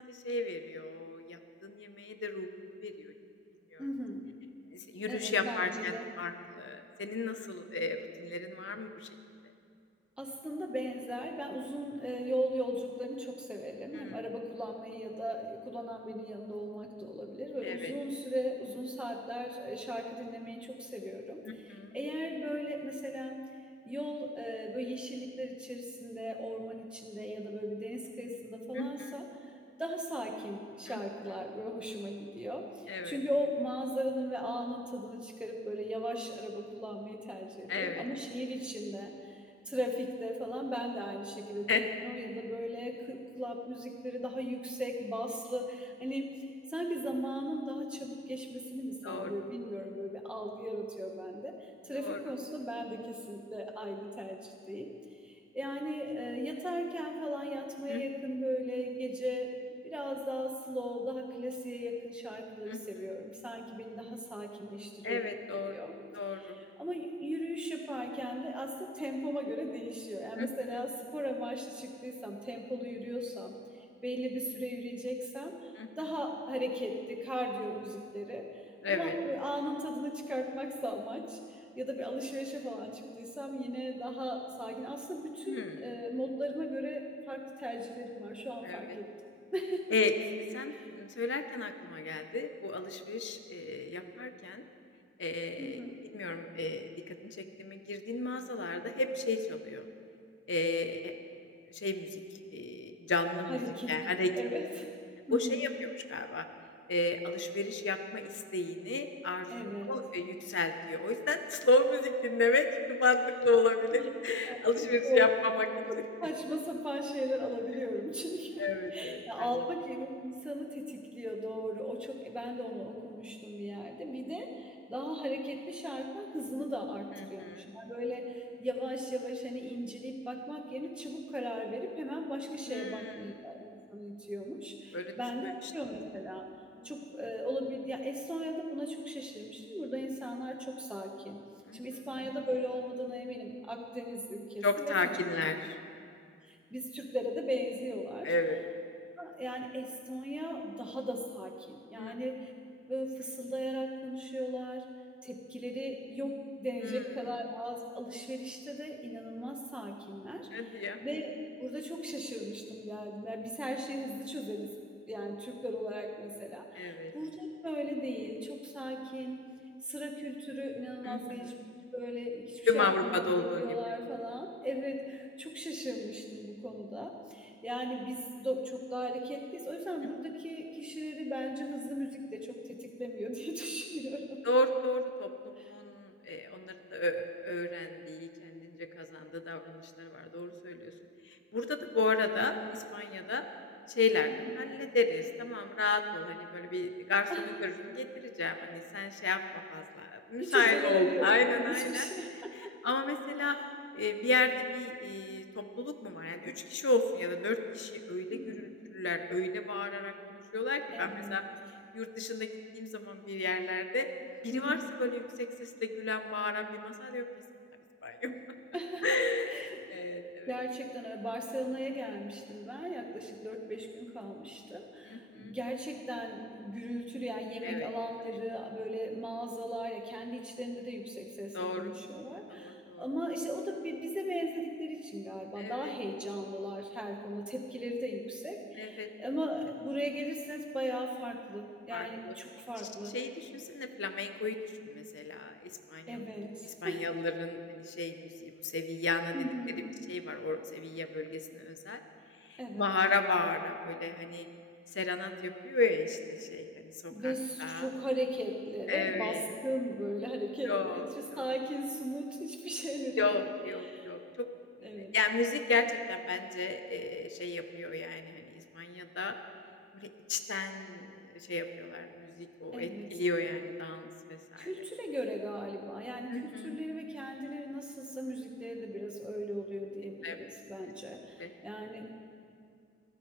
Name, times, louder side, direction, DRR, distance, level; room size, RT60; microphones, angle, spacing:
voice 1, 0.0-2.5 2.8-3.1 3.7-3.8 4.9-8.9 13.9-14.2 17.6-17.9 21.5-22.0 28.7-29.1 30.9-31.0 32.9-33.2 37.7-38.1 41.7-41.9 49.0-49.3 51.9-52.2 57.9-58.0 62.7-62.8 65.0-65.9 66.1-66.6 70.4-70.5 75.8-75.9 78.8-79.2 85.5-85.8 88.6-89.0 89.9-90.1 90.5-94.6 95.2-95.8 96.1-99.8 100.5-101.1 101.7-102.2 102.5-103.6 103.9-104.3 105.3-106.4 106.9-115.9 118.6-119.7 127.2-127.6 132.7-133.3 134.9-135.1 136.8-136.9 141.7-141.8 144.6-145.7 148.2-148.6 152.0-152.2 156.8-157.0 160.5-161.0 166.8-167.1 171.0-171.5 172.7-173.6 184.4-190.9 191.5-193.4 194.0-202.1 202.5-203.6 203.9-211.4 211.9-214.1 214.4-217.3 218.0-218.3 219.0-220.5 225.1-225.6 227.6-227.9 228.2-228.4 231.5-231.9 232.5-233.0 235.6-236.0 238.8-239.1 241.9-242.3 243.1-246.3 246.8-249.3 250.1-252.0 252.5-254.5 254.9-256.7 257.0-257.3 257.6-257.9 258.9-259.4 260.6-261.0 261.3-261.5 263.2-264.5 264.8-269.3 269.9-274.7 276.3-276.8 280.2-280.4 281.4-281.5, left 3 dB, 80° left, 8 dB, 1.0 m, -33 dB
voice 2, 3.8-4.2 5.1-6.1 10.2-23.4 23.8-29.2 29.8-39.4 39.7-46.3 46.7-51.5 51.8-54.9 55.2-59.6 59.8-65.9 66.3-73.5 74.0-75.7 76.0-78.5 78.9-89.8 90.7-90.9 95.6-96.0 103.5-104.9 105.3-105.6 109.5-109.9 113.9-114.1 114.5-115.3 115.9-118.6 118.9-136.5 136.8-141.4 141.7-145.2 146.5-148.3 149.2-152.5 152.9-154.8 155.2-164.7 165.1-169.4 169.8-171.5 171.9-184.4 185.6-185.7 194.3-194.4 197.3-197.4 200.4-202.7 203.4-203.6 208.3-208.7 210.9-211.5 214.5-214.8 218.2-218.4 218.7-219.0 219.5-220.0 220.5-243.1 246.1-247.1 249.3-249.9 252.6-252.9 257.1-263.4 263.8-264.1 264.8-265.1 272.7-273.1 274.6-282.1, equal, 5° right, 1 dB, 1.4 m, -38 dB
23.0 x 16.0 x 3.3 m, 2.3 s
head